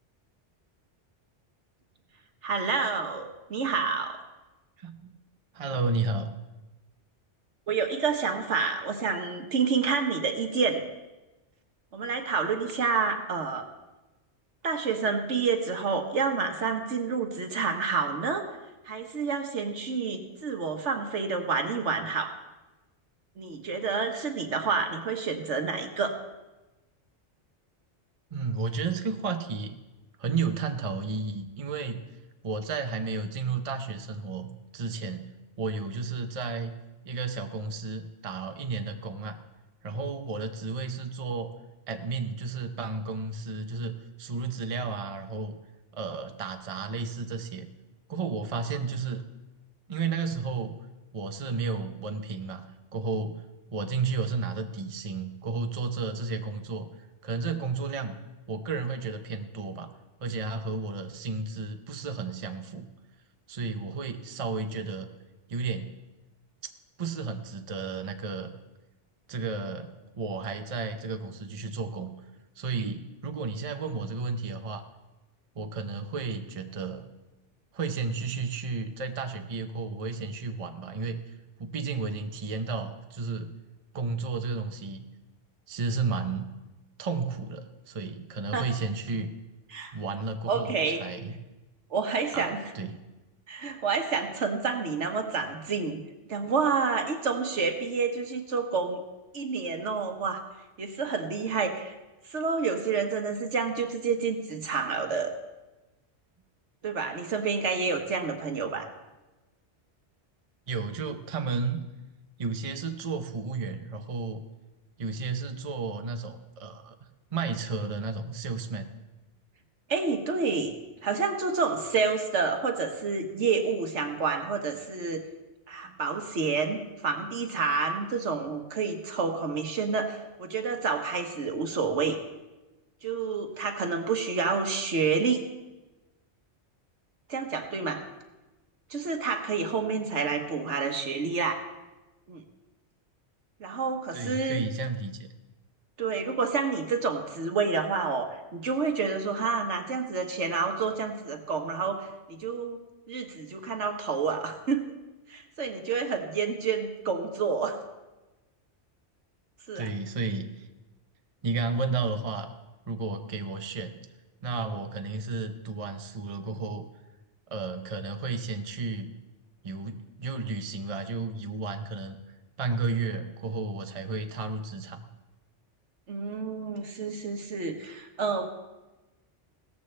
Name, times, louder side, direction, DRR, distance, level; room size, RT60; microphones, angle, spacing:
voice 1, 2.4-4.2 7.7-10.8 11.9-13.6 14.6-18.4 18.8-22.3 23.4-26.2 88.5-88.7 89.7-89.9 90.5-91.0 91.9-92.6 93.5-96.0 96.3-99.0 99.3-100.4 100.8-101.9 102.2-105.3 106.8-108.9 119.9-120.7 121.0-125.2 125.7-132.2 133.0-135.4 137.3-138.0 138.9-141.6 142.3-142.4 143.6-144.6 146.0-152.8 153.1-154.9 155.3-157.8 159.7-159.9 176.1-178.5, right 5 dB, 75° right, 5 dB, 1.5 m, -29 dB
voice 2, 4.8-5.1 5.5-6.4 28.3-29.8 30.2-32.0 32.4-35.3 35.6-36.8 37.0-39.4 39.8-41.5 41.9-45.6 45.9-47.7 48.1-49.2 49.9-50.8 51.1-52.7 52.9-53.4 53.7-56.9 57.2-58.2 58.5-59.9 60.2-62.9 63.5-65.1 65.5-65.9 66.6-66.7 67.0-68.6 69.3-69.9 70.1-72.1 72.6-74.8 75.5-77.0 77.7-81.2 81.6-83.5 83.9-85.1 85.7-86.5 87.0-89.3 89.9-91.4 92.3-93.0 110.7-111.8 112.4-114.4 115.0-116.9 117.3-118.9 125.8-126.0 144.1-145.3 159.7-160.7 161.4-162.5 162.9-164.0 164.4-166.8 167.5-169.1 169.6-175.0, right 4 dB, 35° right, 7 dB, 0.7 m, -32 dB
16.5 x 14.0 x 3.3 m, 1.1 s
omnidirectional pair, 1.2 m